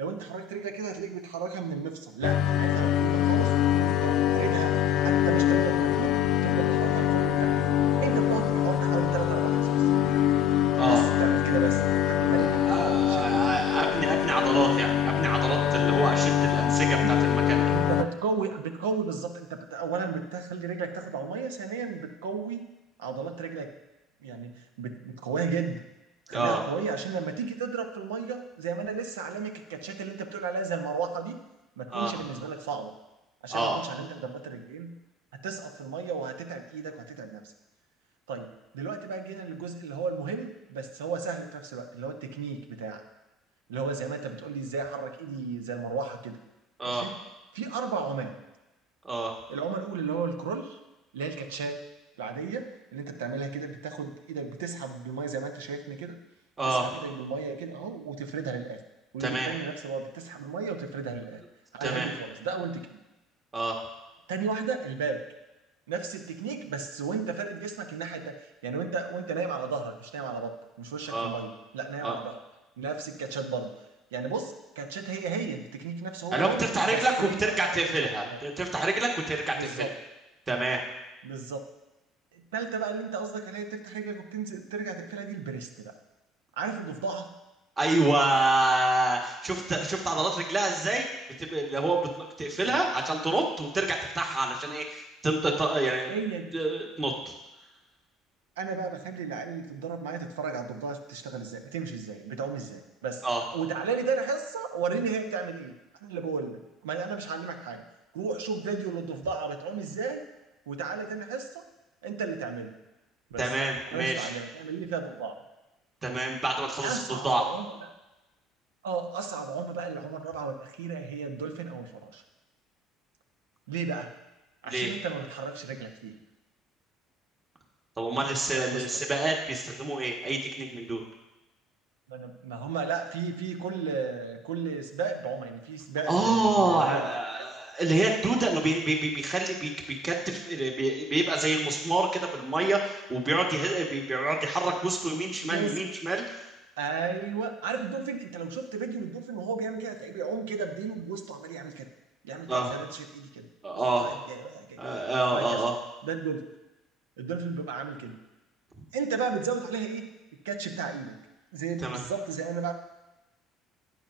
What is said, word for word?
لو انت حركت رجلك كده هتلاقيك بتحركها من المفصل، لا خالص حتى مش تقدر انت بتقعد تحط حوالي ثلاث اربع اه بس تعمل كده بس ابني ابني عضلات يعني ابني عضلات اللي هو اشد الانسجه بتاعت المكان. انت بتقوي بتقوي بالظبط. انت بت... اولا بتخلي رجلك تاخد على الميه، ثانيا بتقوي عضلات رجلك يعني بت... بتقويها جدا اه قويه عشان لما تيجي تضرب في الميه زي ما انا لسه علمك الكاتشات اللي انت بتقول عليها زي المروحه دي ما تكونش آه. بالنسبه لك صعبه عشان آه. ما تكونش علمت ضربات الرجلين هتسقط في الميه وهتتعب ايدك وهتتعب نفسك. طيب دلوقتي بقى جينا للجزء اللي هو المهم بس هو سهل في نفس الوقت اللي هو التكنيك بتاعك اللي هو زي ما انت بتقول لي ازاي احرك ايدي زي المروحه كده. اه في اربع عمال. اه العمل الاول اللي هو الكرول اللي هي الكاتشات العاديه اللي انت بتعملها كده، بتاخد ايدك بتسحب بالميه زي ما انت شايفني كده اه تسحب ايدك بالميه كده اهو وتفردها للاخر. تمام. نفس الوقت بتسحب الميه وتفردها للاخر. تمام. ده اول تكنيك. اه تاني واحده الباب، نفس التكنيك بس وانت فارد جسمك الناحيه الثانيه، يعني وانت وانت نايم على ظهرك مش نايم على بطنك مش وشك في الميه، لا نايم آه. على ظهرك. نفس الكاتشات برضه يعني بص كاتشات هي هي التكنيك نفسه هو. لو بتفتح رجلك وبترجع تقفلها، تفتح رجلك وترجع تقفلها. تمام بالظبط. الثالثه بقى اللي انت قصدك عليها تفتح رجلك وبتنزل ترجع تقفلها دي البريست بقى. عارف الضفدعه؟ ايوه شفت شفت عضلات رجلها ازاي بتبقى اللي هو بتقفلها عشان تنط وترجع تفتحها علشان ايه تنط يعني تنط. انا بقى بخلي العيال اللي بتتدرب معايا تتفرج على الضفدعه بتشتغل ازاي، بتمشي ازاي، بتعوم ازاي بس اه وتعالى لي تاني حصه وريني هي بتعمل ايه. انا اللي بقول لك ما انا مش هعلمك حاجه، روح شوف فيديو للضفدعه بتعوم ازاي وتعالى تاني حصه انت اللي تعمله. تمام ماشي. اعمل لي فيها ضفدعه. تمام بعد ما تخلص الضفدعه. اه اصعب عومه بقى العومه الرابعه والاخيره هي الدولفين او الفراشه. ليه بقى؟ عشان ليه؟ انت ما بتحركش رجلك فيه. طب امال السباقات بيستخدموا ايه؟ اي تكنيك من دول؟ ما هم لا في في كل كل سباق بعومه يعني في سباق اه اللي هي الدوده انه بي بي بيخلي بي بيكتف بي بيبقى زي المسمار كده بالميه وبيقعد بيقعد يحرك وسطه يمين شمال يمين شمال. ايوه عارف الدولفين؟ انت لو شفت فيديو للدولفين وهو بيعمل كده هتلاقيه بيعوم كده بديله بوسطه عمال يعمل كده يعمل كده زي شايف ايدي كده اه اه اه ده الدولفين. الدولفين بيبقى عامل كده. انت بقى بتزود عليها ايه؟ الكاتش بتاع ايدك زي بالظبط زي انا بقى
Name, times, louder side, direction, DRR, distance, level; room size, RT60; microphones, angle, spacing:
voice 1, 0.0-9.9 10.8-13.5 16.9-17.2 17.7-22.7 23.0-23.7 24.2-25.8 26.3-31.4 31.8-32.9 33.4-34.9 35.3-37.4 38.3-43.0 43.7-46.4 46.8-47.2 47.5-48.4 49.5-50.8 51.1-51.8 52.2-56.2 56.6-58.8 59.1-61.4 61.7-63.0 64.3-65.2 65.9-72.4 72.8-73.7 74.1-78.4 79.6-79.9 81.2-81.6 82.3-85.9 86.6-87.3 92.7-92.8 96.1-96.5 98.6-103.2 103.5-107.8 108.1-110.2 110.7-111.6 112.0-112.7 113.3-113.5 113.9-115.3 116.8-117.8 118.8-122.2 123.7-124.1 124.6-126.2 128.5-128.9 132.1-137.1 137.3-137.5 145.4-145.7 146.8-151.9 152.2-153.5 153.7-155.6 156.0-156.4 157.2-158.2 158.9-160.1 160.4-161.2 161.5-162.7, right 5 dB, 90° right, 7 dB, 0.7 m, -34 dB
sound 1, 2.2-18.0, left 11 dB, 65° left, 0.5 m, -24 dB
voice 2, 12.4-17.6 26.3-26.6 31.9-32.1 33.5-33.8 46.8-47.1 49.0-49.3 56.6-56.9 59.2-59.5 61.8-62.1 63.5-63.8 71.1-71.3 72.0-72.2 76.3-79.7 80.5-80.8 87.8-91.0 91.4-96.1 96.5-97.3 103.2-103.4 113.4-114.3 116.0-117.4 124.6-124.9 128.0-131.0 136.1-146.4 152.5-152.7 153.6-154.1 154.8-155.7 158.8-158.9 161.8-162.0, right 2 dB, 30° right, 0 dB, 1.5 m, -28 dB
11.0 x 9.0 x 2.6 m, 1.0 s
hypercardioid pair, 70°, 0 cm